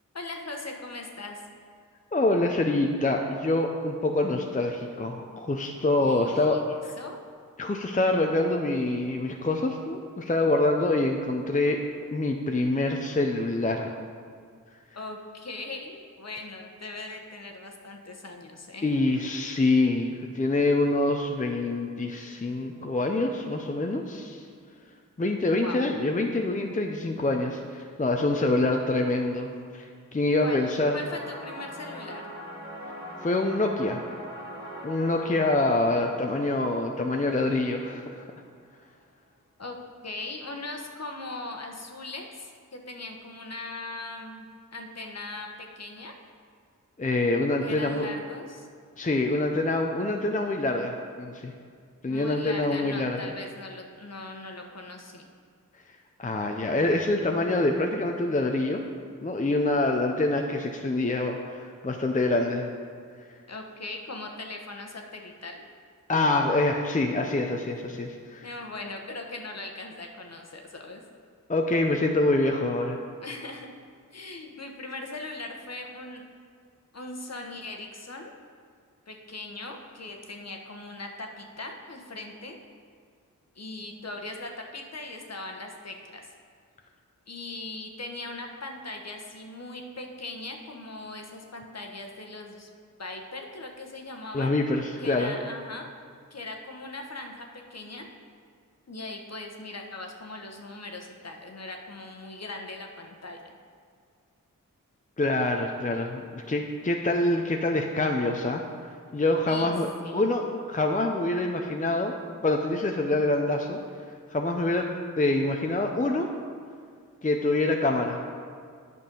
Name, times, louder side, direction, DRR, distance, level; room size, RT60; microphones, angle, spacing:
voice 1, 0.1-1.4 6.0-7.2 14.9-18.9 25.5-25.8 30.4-32.3 39.6-39.7 40.0-46.1 47.6-48.7 52.1-55.3 63.5-65.6 66.1-66.2 68.4-71.0 73.2-73.7 74.1-76.2 76.9-78.3 79.1-82.6 83.5-86.3 87.3-92.7 93.0-94.5 95.0-95.9 96.3-98.1 98.9-103.4 109.5-109.7 110.0-110.3, left 2 dB, 50° left, 3 dB, 1.2 m, -39 dB
voice 2, 2.1-6.6 6.8-6.9 7.6-11.8 12.1-13.9 18.8-24.5 25.2-31.0 33.2-34.0 34.8-38.1 47.0-48.1 49.0-51.5 52.0-53.2 56.2-58.8 59.2-62.7 66.1-68.5 71.5-73.0 94.3-95.4 105.2-108.6 109.1-112.1 112.4-113.8 114.3-114.9 115.2-116.3 117.2-118.2, left 2 dB, 25° left, 2 dB, 0.6 m, -26 dB
sound 1, 31.1-38.6, equal, 30° right, 1.9 m, -42 dB
9.2 x 5.4 x 5.4 m, 2.1 s
cardioid pair, 40°, 33 cm